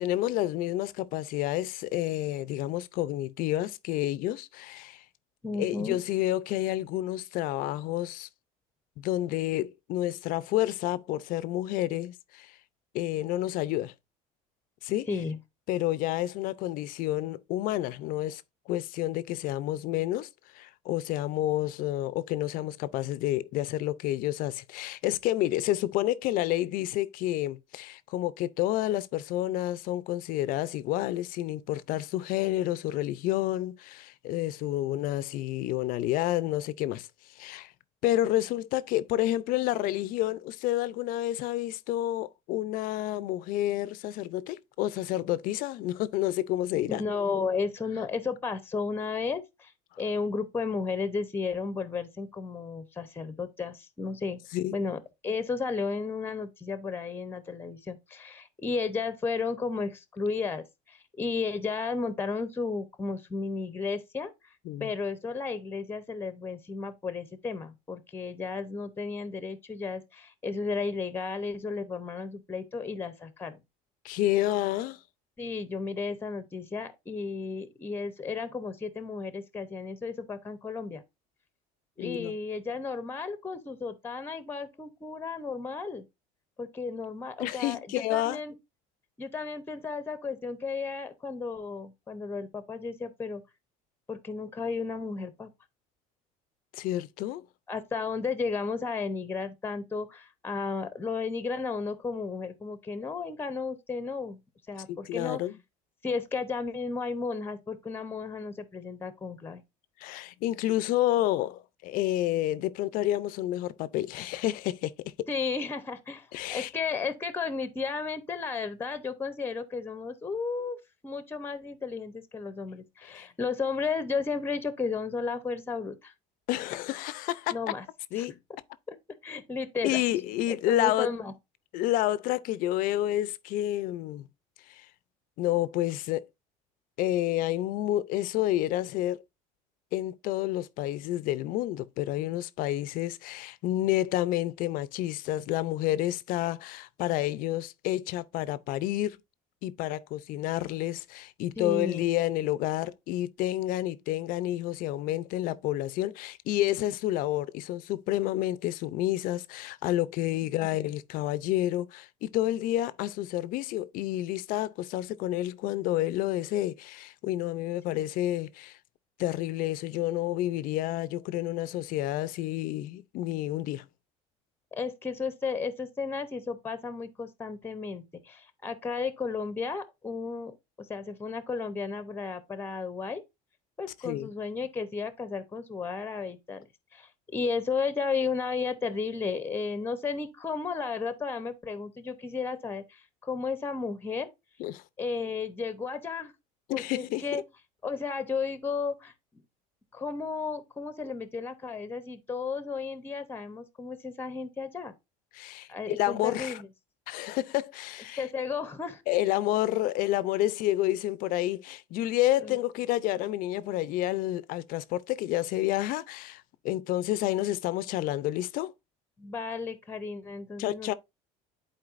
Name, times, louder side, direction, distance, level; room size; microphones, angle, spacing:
voice 1, 0.0-5.0 5.6-8.3 9.0-12.6 12.9-13.9 14.8-15.1 15.7-20.3 20.5-37.1 37.4-37.7 38.0-47.0 54.5-54.8 64.6-64.9 74.0-75.0 82.0-82.3 87.4-88.4 96.7-97.4 104.9-105.5 110.0-114.9 116.3-116.7 123.0-123.3 126.5-127.6 128.1-128.4 129.8-131.1 131.7-134.3 134.7-134.9 135.4-136.3 137.0-139.2 139.9-149.2 149.6-168.8 169.2-173.8 184.0-184.3 194.6-194.8 196.7-197.4 205.3-206.6 207.1-208.3 209.1-218.7 220.6-220.9, left 15 dB, 60° left, 0.5 m, -29 dB
voice 2, 5.4-6.0 15.1-15.4 46.9-49.7 50.0-54.4 54.7-64.3 64.8-73.6 75.4-81.0 82.0-86.0 86.6-88.5 89.2-93.4 94.1-95.5 97.7-104.4 104.7-105.4 106.0-109.6 115.3-120.8 121.0-126.1 127.5-127.8 128.2-128.3 128.9-129.0 129.2-130.0 130.7-131.3 151.6-152.0 174.7-183.2 183.8-186.7 186.9-194.3 195.0-196.3 196.7-197.4 197.8-199.1 199.9-204.9 205.7-206.7 208.2-209.0 212.4-212.6 219.2-220.9, left 4 dB, 15° left, 0.8 m, -33 dB
10.5 x 4.4 x 2.5 m
cardioid pair, 135°, 16 cm